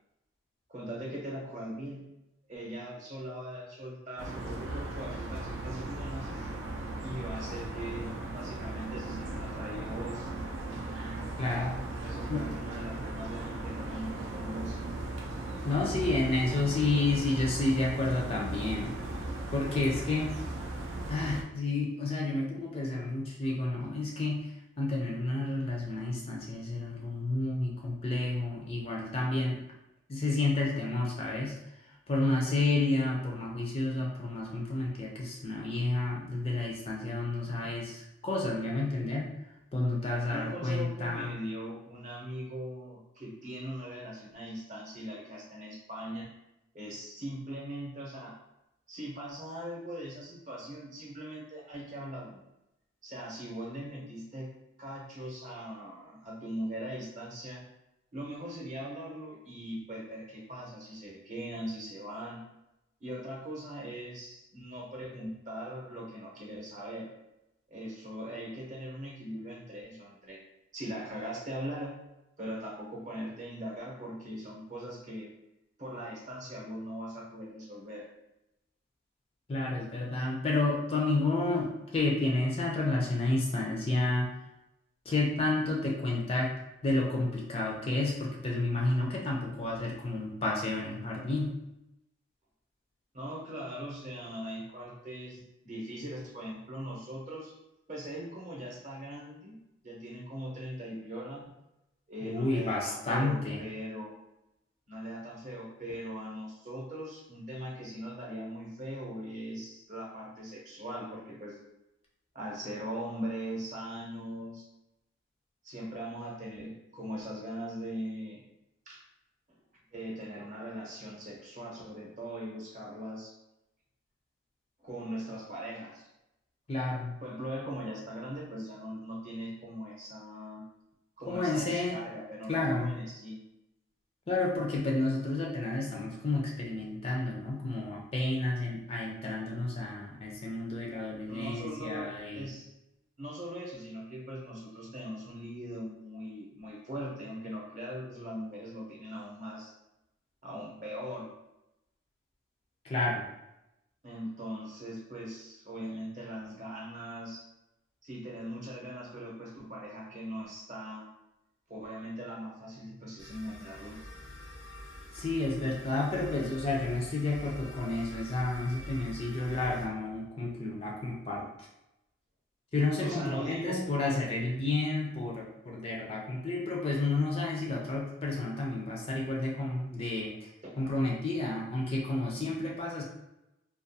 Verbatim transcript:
Contate que te la cojan bien. Ella sola va a soltar su orgullo, va a soltar ciertas hormonas y va a hacer que básicamente se sientan atraídos a vos. Claro. Eso fue una de las formas de mantenernos con vos. No, sí, en eso sí, sí, yo estoy de acuerdo también. Porque es que, ah, sí, o sea, yo me pongo a pensar mucho y digo, no, es que mantener una relación a distancia debe ser algo muy complejo. Igual también se siente el temor, ¿sabes? Por más seria, por más juiciosa, por más comprometida que es una vieja, desde la distancia donde no sabes cosas, ¿me van a entender? Pues no te vas a Un dar consejo que me cuenta. dio un amigo que tiene una relación a distancia y la vieja está en España es simplemente, o sea, si pasa algo de esa situación, simplemente hay que hablarlo. O sea, si vos le metiste cachos a, a tu mujer a distancia, lo mejor sería hablarlo y pues ver qué pasa, si se quedan, si se van. Y otra cosa es no preguntar lo que no quieres saber. Eso, hay que tener un equilibrio entre eso, entre si la cagaste hablar, pero tampoco ponerte a indagar porque son cosas que por la distancia vos no vas a poder resolver. Claro, es verdad. Pero tu amigo que tiene esa relación a distancia, ¿qué tanto te cuenta de lo complicado que es? Porque pues me imagino que tampoco va a ser como un paseo en el jardín. No, claro, o sea, hay partes difíciles. Por ejemplo, nosotros, pues él como ya está grande, ya tiene como treinta y piola, eh, no Uy, le da tan feo, bastante. pero no le da tan feo, pero a nosotros un tema que sí nos daría muy feo es la parte sexual, porque pues al ser hombres sanos, siempre vamos a tener como esas ganas de, de tener una relación sexual sobre todo y buscarlas con nuestras parejas. Claro. Por ejemplo, él como ya está grande, pues ya no, no tiene como esa, como Como esa ese, descarga, pero los claro. jóvenes sí. Claro, porque pues nosotros apenas estamos como experimentando, ¿no? Como apenas en- adentrándonos a, a ese mundo de la No adolescencia, solo de... es, no solo eso, sino que pues nosotros tenemos un libido muy, muy fuerte, aunque no creas, pues, las mujeres lo tienen aún más, aún peor. Claro, Entonces, pues obviamente las ganas, sí tenés muchas ganas, pero pues tu pareja que no está, obviamente la más fácil pues es engañarla. sí, es verdad, pero pues, o sea, yo no estoy de acuerdo con eso, esa, esa opinión sí, yo la verdad no, como que no la comparto. Si uno se O sea, no compromete es digo, por hacer el bien, por, por de verdad cumplir, pero pues uno no sabe si la otra persona también va a estar igual de, com- de comprometida, aunque como siempre pasa,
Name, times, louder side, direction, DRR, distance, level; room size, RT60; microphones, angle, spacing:
voice 1, 0.7-2.1 2.5-6.3 7.0-10.3 12.0-14.8 40.3-46.3 46.7-48.3 48.9-52.4 53.0-54.5 54.8-57.6 58.1-62.4 63.0-67.1 67.7-70.4 70.7-72.0 72.4-75.3 75.8-78.1 93.1-97.5 97.9-99.6 99.8-101.5 102.1-104.2 104.9-111.6 112.3-114.7 115.6-118.4 118.9-119.0 119.9-123.3 124.8-126.1 127.2-130.7 131.2-133.4 141.3-142.7 143.2-149.7 150.4-151.3 154.0-157.4 158.0-161.1 161.7-164.0 173.0-173.9 180.6-180.8, equal, 40° right, -3 dB, 0.7 m, -40 dB
sound 1, 4.2-21.4, right 2 dB, 80° right, 0.4 m, -37 dB
voice 2, 11.4-11.8 12.3-12.5 15.6-18.9 19.5-20.3 21.1-24.5 24.8-29.6 30.1-31.6 32.1-39.3 39.7-41.3 79.5-84.3 85.1-86.5 86.8-91.5 102.2-103.7 126.7-127.1 131.3-132.0 132.5-132.9 134.3-142.5 152.8-153.3 165.1-171.5 172.7-180.5 180.8-183.0, left 2 dB, 30° left, -2 dB, 0.3 m, -31 dB
sound 2, 163.2-169.9, equal, 80° left, 0.7 m, -46 dB
2.3 x 2.3 x 2.6 m, 0.89 s
head